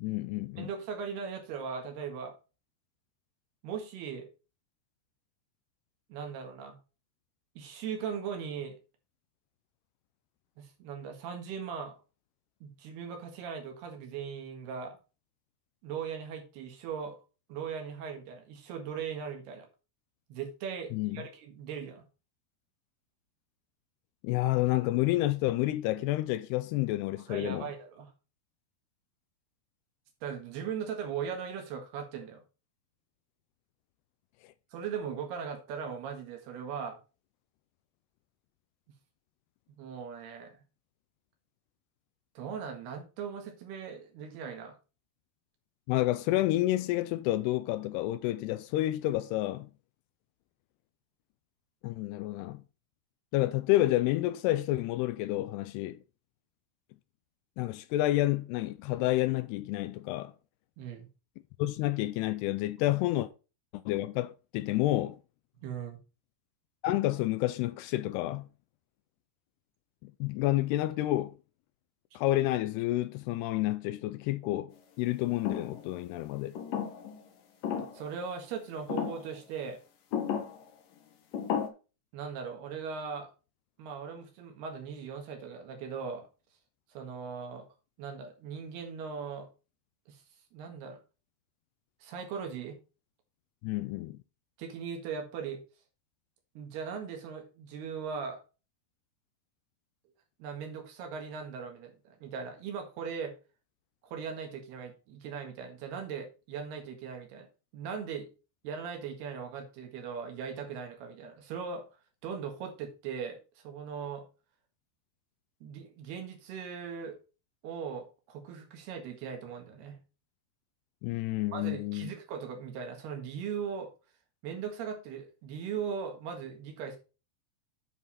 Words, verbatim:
うんうんうん。めんどくさがりな奴らは、例えば、もし、なんだろうな、一週間後に、なんだ、さんじゅうまん自分が稼がないと家族全員が牢屋に入って一生牢屋に入るみたいな、一生奴隷になるみたいな。絶対やるうん。気出るじゃん。いやー、なんか無理な人は無理って諦めちゃう気がするんだよね、俺、そこれやばいれでも。だろ。だから自分の例えば親の命がかかってんだよ。それでも動かなかったらもうマジでそれは、もうね、どうなん、なんとも説明できないな。まあ、だからそれは人間性がちょっとはどうかとか置いといて、じゃあそういう人がさ、なんだろうな。だから例えばじゃあめんどくさい人に戻るけど、話。なんか宿題やん、何、課題やんなきゃいけないとか、うん。どうしなきゃいけないっていうのは絶対本能で分かってても、うん。なんかそう昔の癖とかが抜けなくても変わりないでずーっとそのままになっちゃう人って結構いると思うんだよね、大人になるまで。それを一つの方法として、なんだろう、俺が、まあ俺も普通まだにじゅうよんさいとかだけど、その、なんだ、人間の、すなんだろう、サイコロジーうんうん。的に言うと、やっぱり、じゃあなんでその自分はな、めんどくさがりなんだろうみたいな、みたいな。今これ、これやんないといけない、いけないみたいな。じゃあなんでやんないといけないみたいな。なんでやらないといけないの分かってるけど、やりたくないのかみたいな。それをどんどん掘ってって、そこの、り現実を克服しないといけないと思うんだよね。うんまず気づうんくことがみたいな、その理由を、めんどくさがってる理由をまず理解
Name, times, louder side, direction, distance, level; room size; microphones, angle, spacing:
voice 1, 0.0-0.7 20.9-21.2 24.2-27.7 45.9-49.7 51.8-52.6 53.3-56.0 57.6-60.3 61.6-63.3 63.7-65.2 66.8-68.5 70.0-71.4 72.2-74.7 75.0-76.6 93.6-94.2 121.0-122.1, left 16 dB, 85° left, 2.5 m, -29 dB
voice 2, 0.6-2.3 3.6-4.3 6.1-6.8 7.6-8.8 10.6-11.9 12.6-15.0 15.8-17.2 17.5-19.7 20.3-22.0 27.3-28.1 30.2-32.4 34.7-37.0 39.8-40.6 42.4-44.8 60.8-61.1 65.6-66.0 77.9-79.8 82.1-83.3 83.8-86.3 87.0-87.7 88.0-89.5 90.1-90.2 90.5-91.0 92.0-92.8 94.6-95.6 96.6-98.4 100.4-103.3 104.0-107.5 107.7-108.3 108.6-111.8 112.2-114.3 115.6-117.2 117.6-120.0 121.5-123.9 124.4-127.0, right 6 dB, 70° right, 3.6 m, -39 dB
sound 1, 75.5-75.8 76.6-77.2 77.6-78.0 78.9-79.3 80.1-80.6 81.3-81.7, left 8 dB, 65° left, 2.6 m, -33 dB
9.5 x 5.5 x 4.1 m
omnidirectional pair, 4.9 m